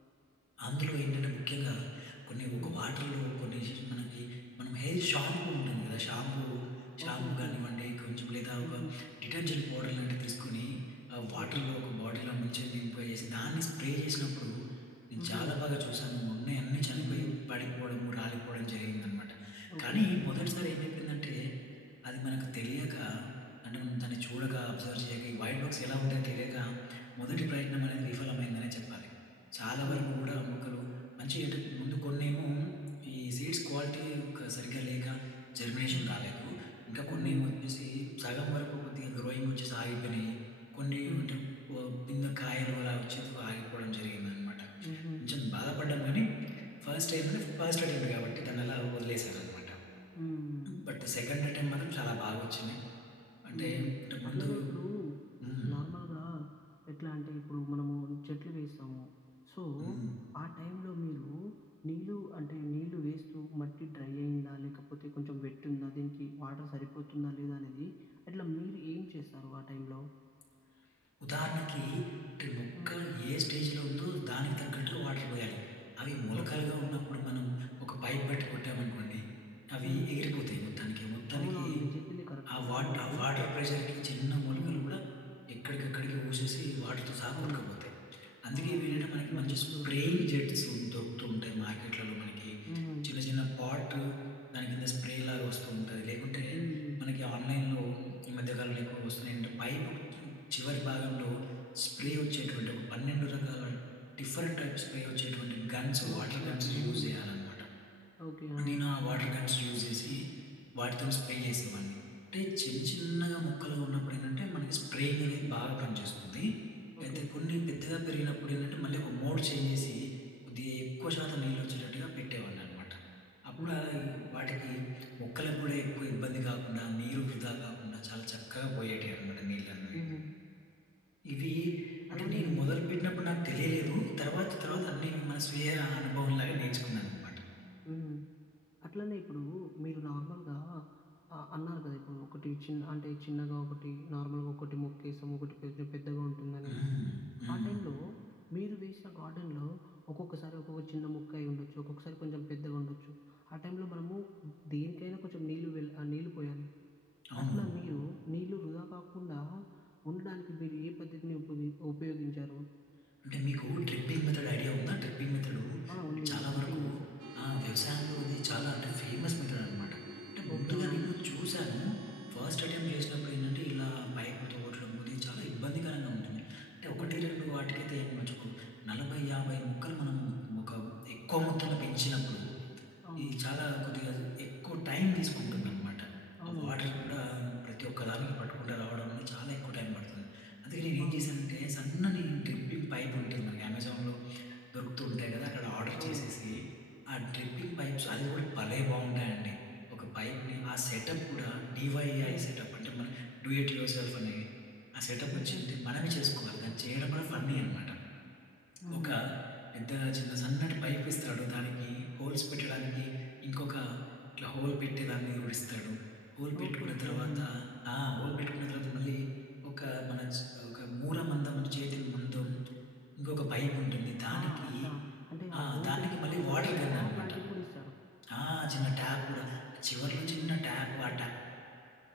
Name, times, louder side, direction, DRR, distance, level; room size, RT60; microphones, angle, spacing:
voice 1, 0.6-6.6 7.0-10.8 11.1-14.7 15.1-21.5 22.0-23.3 23.6-29.1 29.5-30.9 31.2-32.7 33.0-40.3 40.7-41.4 41.7-49.8 50.7-52.8 53.4-54.7 55.4-55.8 59.8-60.1 71.2-75.6 76.0-79.2 79.7-81.8 82.5-85.0 85.5-92.7 93.0-94.2 94.5-96.6 97.0-103.8 104.2-107.6 108.6-110.3 110.7-112.0 112.3-116.5 117.0-120.1 120.5-122.9 123.4-130.0 131.2-137.3 146.6-147.8 157.3-157.7 163.2-166.0 166.2-167.0 167.4-169.9 170.3-172.0 172.3-182.5 183.2-186.1 186.5-196.6 197.1-199.6 199.9-204.4 204.9-207.9 208.9-209.3 209.7-214.0 214.4-216.0 216.4-219.2 219.6-222.6 223.2-224.9 225.5-227.2 228.3-231.3, left 1 dB, 75° left, 0 dB, 2.0 m, -37 dB
voice 2, 2.6-2.9 7.0-7.7 8.6-9.1 11.3-11.7 15.2-15.6 16.9-17.5 19.7-20.3 27.3-27.6 29.8-30.2 35.9-36.2 37.1-37.6 41.1-41.4 44.8-45.3 50.1-50.8 53.5-55.2 55.6-56.6 56.9-59.1 59.5-60.0 60.3-61.6 61.8-70.1 72.7-73.0 76.3-76.7 79.8-80.1 81.3-83.3 84.5-85.0 87.3-87.8 88.5-89.9 92.7-93.2 96.5-97.1 102.0-102.4 106.0-107.3 108.2-108.9 117.0-117.5 123.6-124.1 129.9-130.4 132.1-132.7 134.7-134.9 137.8-138.3 138.8-140.9 141.3-146.8 147.4-148.2 148.5-156.7 157.3-162.7 165.9-167.1 170.5-171.1 177.0-177.4 183.0-183.5 186.4-186.9 191.0-191.3 196.0-196.4 202.2-202.5 205.3-205.7 207.3-207.8 208.8-209.3 216.5-217.5 224.3-228.0 230.2-230.6, left 1 dB, 15° left, 4 dB, 0.4 m, -42 dB
sound 1, 167.2-176.9, right 2 dB, 85° right, 0.8 m, -50 dB
26.5 x 10.5 x 2.4 m, 2.6 s
head